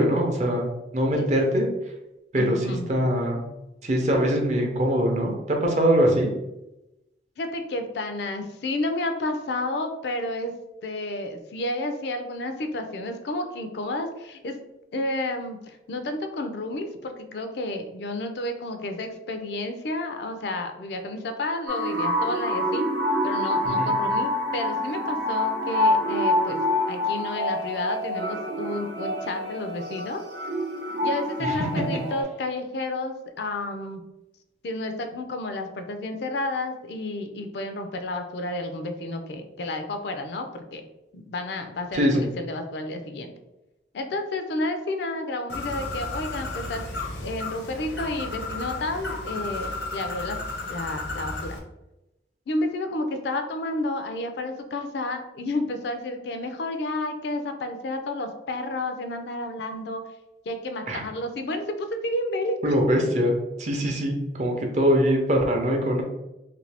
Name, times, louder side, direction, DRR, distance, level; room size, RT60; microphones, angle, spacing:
voice 1, 0.0-1.7 2.3-3.4 3.8-6.3 23.6-23.9 31.4-31.6 41.9-42.3 60.9-61.0 62.6-63.3 63.6-66.0, equal, 40° right, 1 dB, 0.5 m, -23 dB
voice 2, 2.4-2.9 7.4-10.5 10.8-14.6 14.9-22.9 23.2-26.6 26.9-30.2 31.0-34.0 34.6-40.8 41.1-43.3 43.9-46.8 47.2-50.4 50.6-51.6 52.5-60.0 60.5-62.7, left 2 dB, 65° left, 6 dB, 0.4 m, -31 dB
sound 1, 21.7-32.2, left 1 dB, 80° right, 0.7 m, -26 dB
Bird, 45.5-51.6, left 3 dB, 90° left, 0.7 m, -33 dB
2.7 x 2.6 x 3.3 m, 0.95 s
head